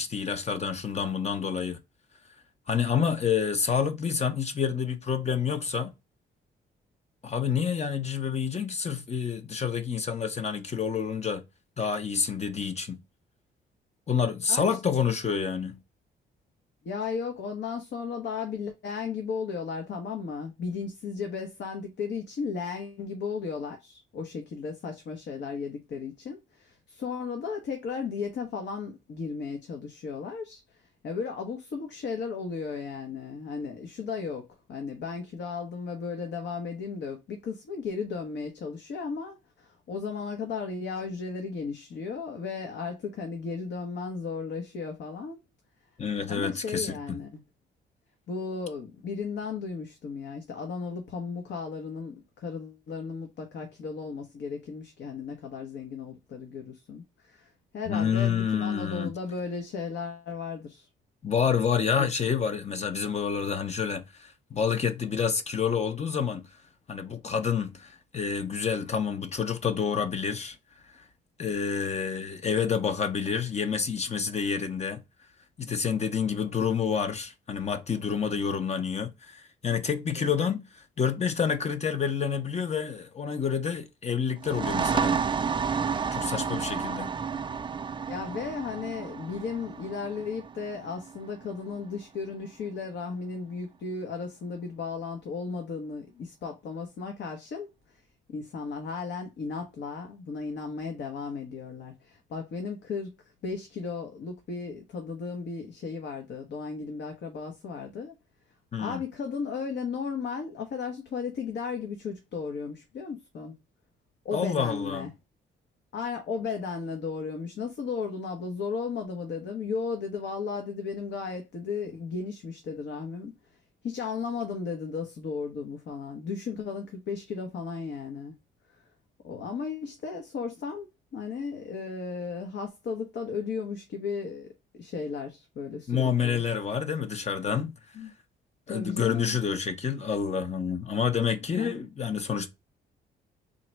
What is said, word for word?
işte ilaçlardan şundan bundan dolayı. Hani ama e, sağlıklıysan hiçbir yerinde bir problem yoksa abi niye yani cici bebe yiyeceksin ki sırf e, dışarıdaki insanlar sen hani kilolu olunca daha iyisin dediği için. Onlar Ha salak da işte. konuşuyor yani. Ya yok, ondan sonra daha bir leğen gibi oluyorlar, tamam mı? Bilinçsizce beslendikleri için leğen gibi oluyorlar. O şekilde saçma şeyler yedikleri için. Sonra da tekrar diyete falan girmeye çalışıyorlar. Ya böyle abuk subuk şeyler oluyor yani. Hani şu da yok. Hani ben kilo aldım ve böyle devam edeyim de yok. Bir kısmı geri dönmeye çalışıyor ama o zamana kadar yağ hücreleri genişliyor ve artık hani geri dönmen zorlaşıyor falan. Evet Ama evet şey kesinlikle. yani, bu birinden duymuştum ya, işte Adanalı pamuk ağalarının karılarının mutlaka kilolu olması gerekirmiş ki hani ne kadar zengin oldukları görülsün. Herhalde bütün Hmm. Anadolu'da böyle şeyler vardır. Var var ya şey var mesela bizim buralarda hani şöyle balık etli biraz kilolu olduğu zaman hani bu kadın e, güzel tamam bu çocuk da doğurabilir. E, eve de bakabilir yemesi içmesi de yerinde. İşte sen dediğin gibi durumu var hani maddi duruma da yorumlanıyor. Yani tek bir kilodan dört beş tane kriter belirlenebiliyor ve ona göre de evlilikler oluyor mesela. Çok saçma bir şekilde. Ya ve hani bilim ilerleyip de aslında kadının dış görünüşüyle rahminin büyüklüğü arasında bir bağlantı olmadığını ispatlamasına karşın insanlar halen inatla buna inanmaya devam ediyorlar. Bak benim kırk beş kiloluk bir tanıdığım bir şeyi vardı. Doğangil'in bir akrabası vardı. Hmm. Abi kadın öyle normal, affedersin, tuvalete gider gibi çocuk doğuruyormuş, biliyor musun? O Allah Allah. bedenle. Aynen o bedenle doğuruyormuş. Nasıl doğurdun abla? Zor olmadı mı dedim. Yo dedi, vallahi dedi benim gayet dedi genişmiş dedi rahmim. Hiç anlamadım dedi nasıl doğurduğumu falan. Düşün, kadın kırk beş kilo falan yani. O, ama işte sorsam hani e, hastalıktan ölüyormuş gibi şeyler böyle sürekli. Muameleler var değil mi dışarıdan? E, Tabii Görünüşü canım. de o şekil. Allah Allah. Ama demek ki yani sonuç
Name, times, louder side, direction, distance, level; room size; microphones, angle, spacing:
voice 1, 0.0-1.8 2.7-5.9 7.2-11.4 11.8-13.0 14.1-15.8 46.0-47.2 57.9-59.1 61.2-66.5 66.9-70.6 71.4-75.0 75.6-80.7 81.0-85.2 86.1-87.1 108.7-109.0 114.3-115.1 135.9-137.7 138.7-142.5, left 6 dB, 35° left, 0.6 m, -28 dB
voice 2, 14.5-14.8 16.8-45.4 46.3-47.4 48.3-60.9 80.2-80.3 88.1-97.7 98.3-103.1 103.4-108.1 108.8-113.5 114.2-115.1 115.9-123.3 123.8-128.3 128.7-128.8 129.2-134.5 134.7-136.4 137.9-138.1 138.7-139.4 141.6-141.7, left 5 dB, 65° left, 0.9 m, -35 dB
sound 1, 84.4-91.8, right 6 dB, 25° right, 0.4 m, -31 dB
3.8 x 2.1 x 4.4 m
cardioid pair, 90°, 20 cm